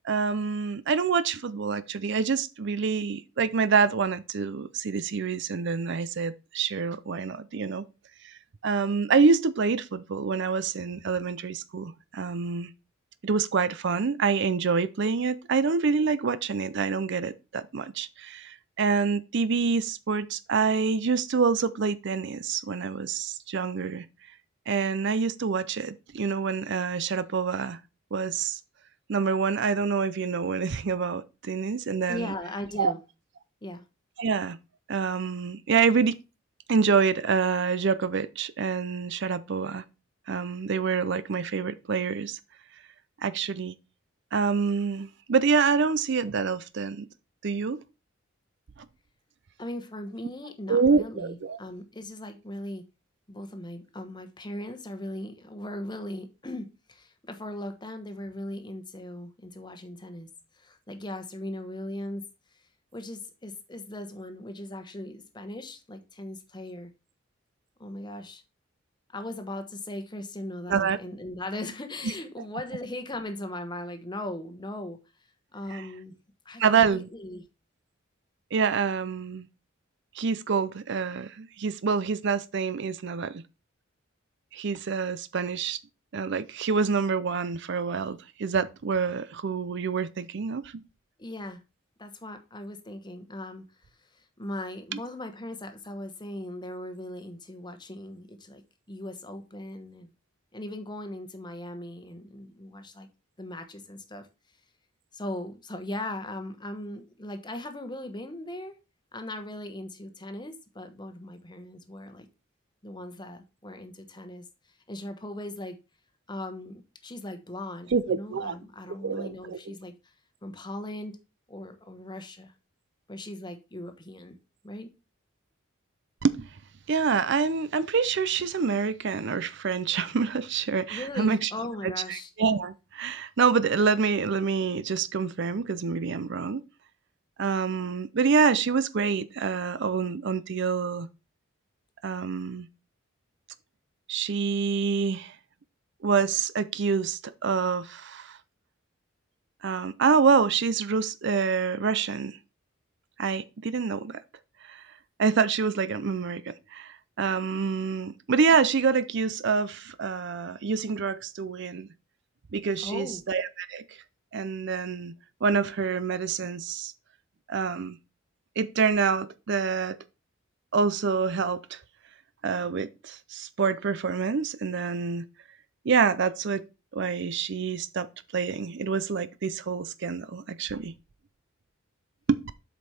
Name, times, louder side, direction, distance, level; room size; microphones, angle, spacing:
voice 1, 0.0-7.8 8.2-8.3 8.6-12.7 13.2-24.0 24.7-27.8 28.1-28.6 29.1-32.3 32.8-32.9 34.2-34.6 34.9-36.2 36.7-39.8 40.3-42.4 43.2-43.7 44.3-47.1 47.4-47.8 50.7-51.6 70.7-71.0 75.7-75.9 76.6-77.1 78.5-79.5 80.1-83.4 84.5-85.8 86.1-90.7 117.9-118.5 119.0-119.7 126.2-126.5 126.9-131.5 131.8-136.6 137.4-141.1 142.0-142.7 144.1-145.4 146.0-148.4 149.6-152.4 153.2-154.2 154.6-154.8 155.2-161.9 162.5-163.8 164.3-165.1 165.4-166.9 167.5-168.0 168.6-170.0 170.7-171.8 172.4-175.3 175.8-176.6 176.9-178.1 178.3-180.9 182.3-182.4, right 5 dB, 60° right, 0.5 m, -26 dB
voice 2, 32.1-33.0 33.6-33.8 49.6-52.8 53.3-60.3 60.5-62.6 62.9-66.9 67.8-68.4 69.1-75.0 75.5-76.2 76.4-77.4 91.2-91.6 92.0-93.6 94.0-98.6 98.9-100.1 100.5-103.1 103.4-104.3 105.1-108.8 109.1-112.3 112.8-114.4 114.9-115.8 116.3-119.9 120.4-121.2 121.5-122.5 123.1-124.4 124.6-124.9 130.9-132.3 162.8-163.3, left 1 dB, 20° left, 1.1 m, -38 dB
7.9 x 5.2 x 4.2 m
head